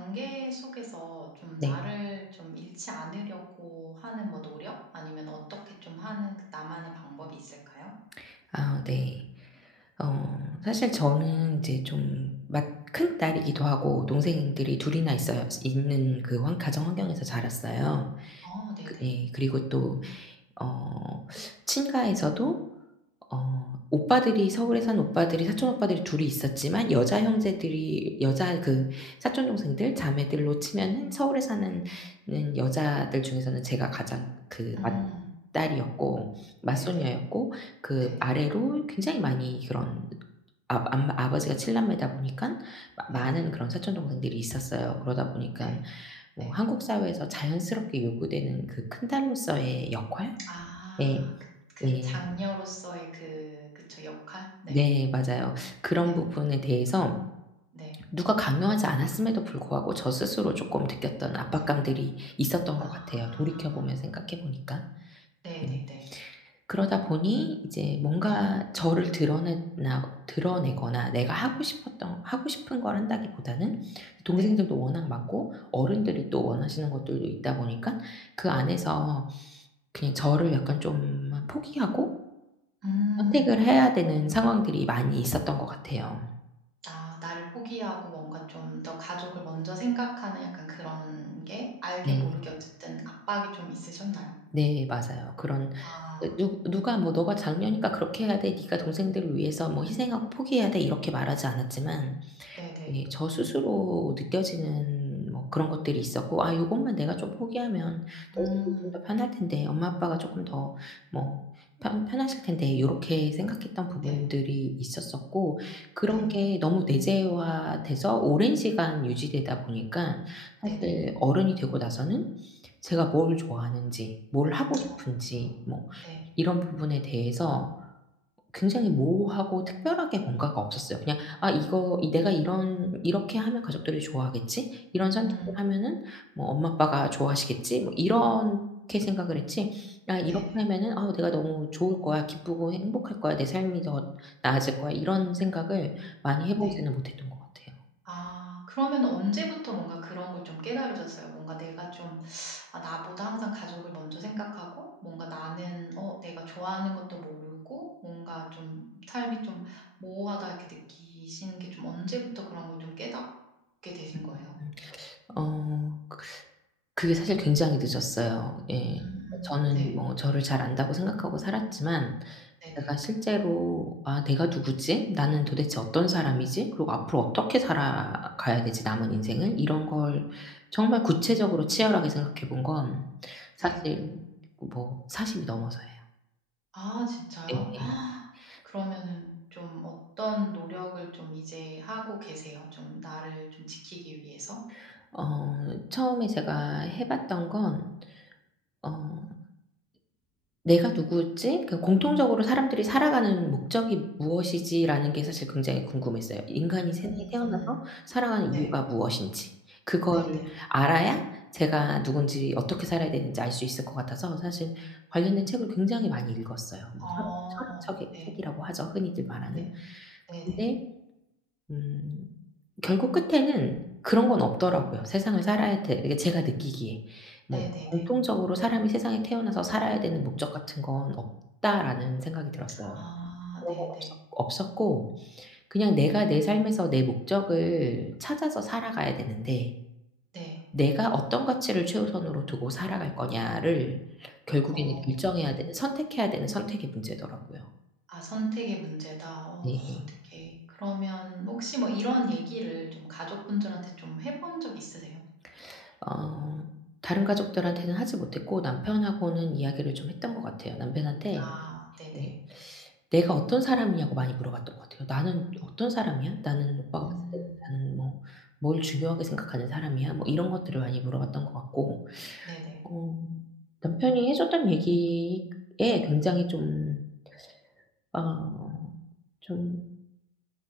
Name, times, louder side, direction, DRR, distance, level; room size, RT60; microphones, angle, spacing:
voice 1, 0.0-7.9 18.4-19.1 34.7-35.3 36.7-37.1 38.0-38.3 43.1-43.4 45.6-45.8 46.4-46.6 50.5-51.3 51.8-54.8 56.0-56.2 57.7-58.0 61.5-61.7 62.8-63.9 65.4-66.0 68.2-68.3 74.3-74.5 82.8-83.5 86.8-92.5 92.8-94.3 95.8-96.3 102.5-102.9 108.3-108.9 114.0-114.2 116.1-116.5 120.6-120.9 124.7-124.9 125.3-125.5 126.0-126.2 135.2-135.5 140.3-140.6 146.6-146.8 148.0-163.2 163.8-164.6 168.9-169.4 169.7-169.9 172.6-172.9 183.6-183.8 186.7-188.3 188.6-194.6 207.0-207.7 208.5-208.7 210.1-210.5 217.0-218.3 219.5-219.7 220.3-220.6 227.5-228.0 232.8-234.1 240.3-240.6 244.7-245.0 245.4-245.6 248.1-255.2 261.3-262.3 267.0-267.6 272.4-272.8, equal, 30° right, -2 dB, 1.1 m, -36 dB
voice 2, 8.2-9.2 10.0-18.5 19.0-22.6 23.3-34.8 35.5-36.3 36.6-40.0 40.7-50.3 51.0-51.3 51.8-52.2 54.7-57.2 58.1-64.8 65.1-65.2 65.6-65.8 66.1-66.4 66.7-71.7 72.0-79.6 79.9-82.1 83.3-86.3 92.0-92.3 94.5-102.6 102.9-108.7 109.1-111.4 111.8-122.5 122.8-126.0 126.4-127.7 128.5-135.3 135.6-138.6 138.9-147.7 164.6-166.4 167.0-169.0 169.4-172.5 172.8-184.2 184.6-186.0 187.5-187.9 188.5-188.6 194.7-194.9 195.1-197.9 198.8-199.3 200.6-211.2 211.5-217.3 217.9-218.0 218.4-220.2 220.5-220.8 221.7-222.3 222.8-223.8 224.0-231.2 231.6-233.0 233.6-239.7 240.7-247.7 249.6-250.2 255.4-256.7 257.0-261.5 262.1-264.6 264.9-272.5 272.8-273.4 273.8-275.4 275.8-277.0 277.3-277.5 278.1-279.0 279.5-279.8, left 1 dB, ahead, 3 dB, 0.4 m, -28 dB
4.4 x 2.6 x 2.3 m, 0.87 s
supercardioid pair, 150°, 0 cm